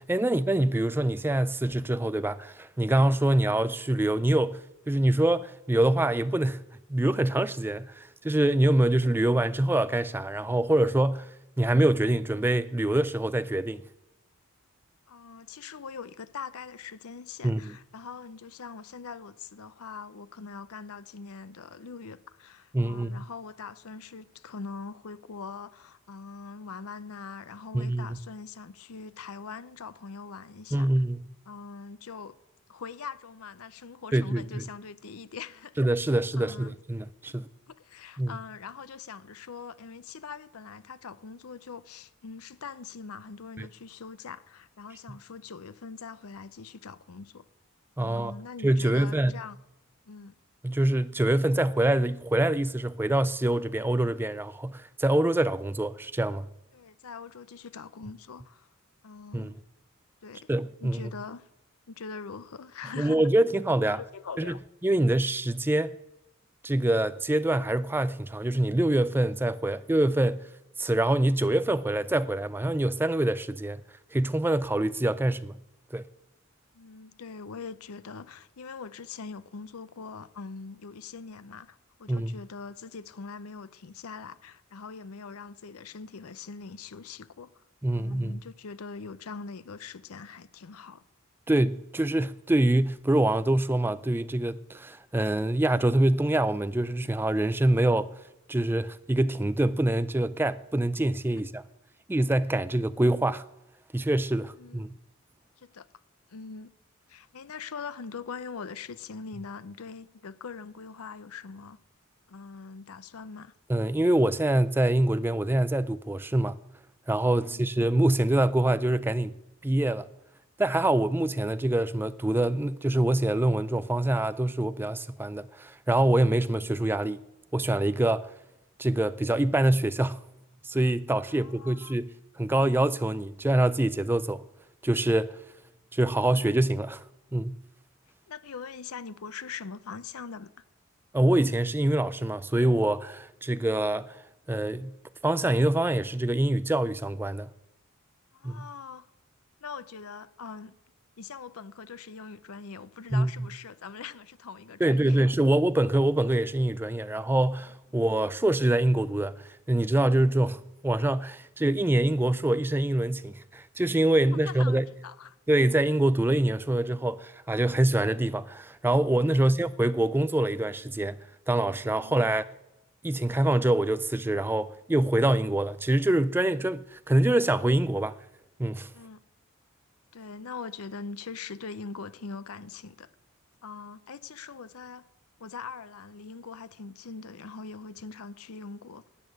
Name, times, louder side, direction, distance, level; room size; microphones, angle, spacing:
voice 1, 0.0-13.8 17.4-17.8 22.7-23.2 27.7-28.2 30.7-31.2 34.1-34.6 35.8-37.5 38.2-38.3 43.6-43.7 48.0-48.3 48.6-49.4 50.6-56.5 59.3-59.5 60.5-61.1 63.0-64.0 64.4-64.6 64.8-65.9 66.6-70.5 70.8-73.8 74.1-75.5 75.9-76.1 82.1-82.4 87.8-88.4 91.5-98.1 98.5-101.6 102.1-103.4 103.9-104.9 113.7-116.6 117.1-119.4 119.6-120.1 120.6-127.2 127.5-128.3 128.8-130.2 130.6-134.5 134.8-135.4 135.9-137.0 137.3-137.6 141.1-144.2 144.5-145.0 145.2-147.5 148.4-148.7 153.1-153.3 154.8-164.9 165.5-171.2 171.5-172.5 173.0-178.1 178.6-178.9, right 1 dB, 10° right, 0.4 m, -25 dB
voice 2, 15.1-30.9 31.5-32.4 32.7-36.1 36.4-36.7 37.7-47.4 48.0-49.6 50.1-50.3 56.7-58.7 59.0-59.6 60.2-60.5 60.8-61.5 61.9-63.3 63.9-64.6 76.7-87.5 87.9-91.0 104.6-104.9 105.6-105.9 106.3-106.7 107.1-111.8 112.3-113.5 117.3-117.7 131.3-131.9 138.3-140.5 148.3-149.1 149.6-150.8 151.2-155.3 164.3-165.4 169.3-169.5 172.0-172.2 178.9-179.2 180.1-183.1 183.6-185.1 185.4-189.1, left 5 dB, 85° left, 0.6 m, -42 dB
12.5 x 8.6 x 9.2 m
head